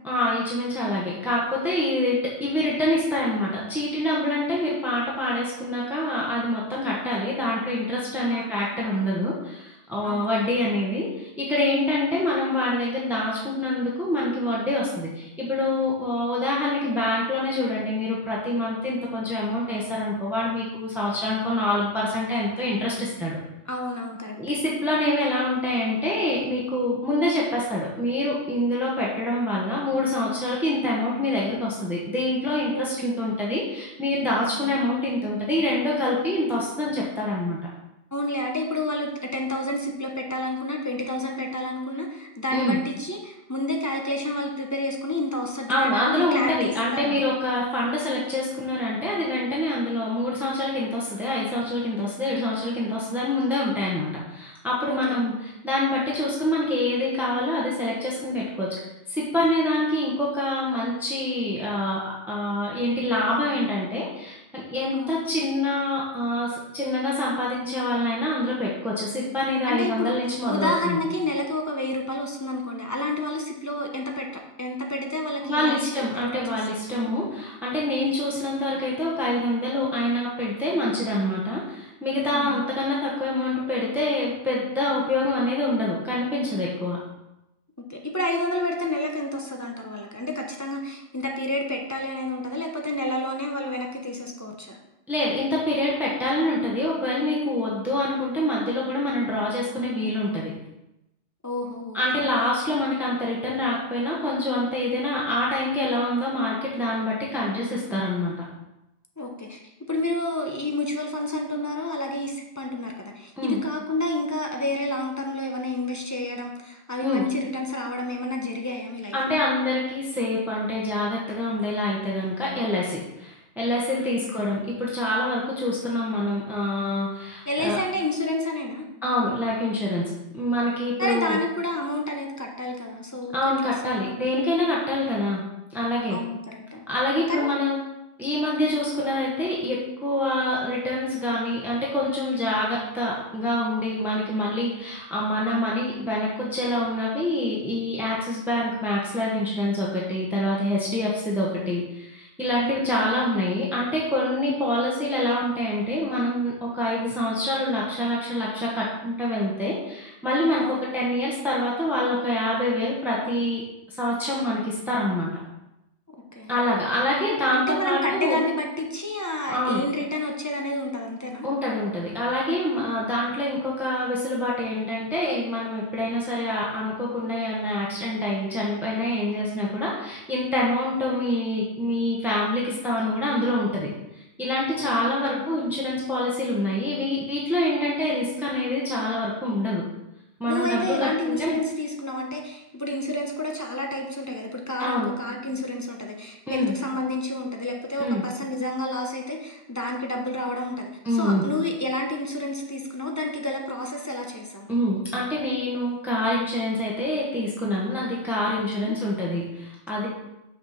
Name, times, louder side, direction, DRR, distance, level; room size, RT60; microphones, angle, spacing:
voice 1, 0.0-23.4 24.4-37.6 42.5-42.8 45.7-58.8 59.1-71.0 75.4-87.0 95.1-100.5 101.9-108.3 113.4-113.6 117.0-117.2 119.1-127.8 129.0-131.4 133.3-135.4 135.7-136.2 136.9-137.8 138.2-163.6 163.9-165.3 166.5-168.4 169.5-169.8 171.4-183.9 184.1-189.8 190.4-191.6 194.8-195.1 196.5-196.7 198.0-198.2 201.0-201.5 204.7-210.1, left 1 dB, ahead, -5 dB, 1.4 m, -26 dB
voice 2, 8.3-8.7 10.0-10.4 23.7-24.3 32.7-33.3 34.4-34.6 38.1-47.2 54.9-55.2 64.9-65.1 69.7-70.2 70.5-77.4 82.3-82.6 87.8-94.8 101.4-102.0 109.2-119.4 124.0-124.3 127.5-128.9 131.0-134.2 136.1-136.9 137.3-137.5 138.5-138.6 152.8-153.2 160.6-160.8 166.1-166.5 167.5-171.5 184.8-185.4 190.4-204.7 208.7-208.9, left 1 dB, 15° left, 2 dB, 1.0 m, -30 dB
6.1 x 5.0 x 5.9 m, 0.90 s
omnidirectional pair, 1.2 m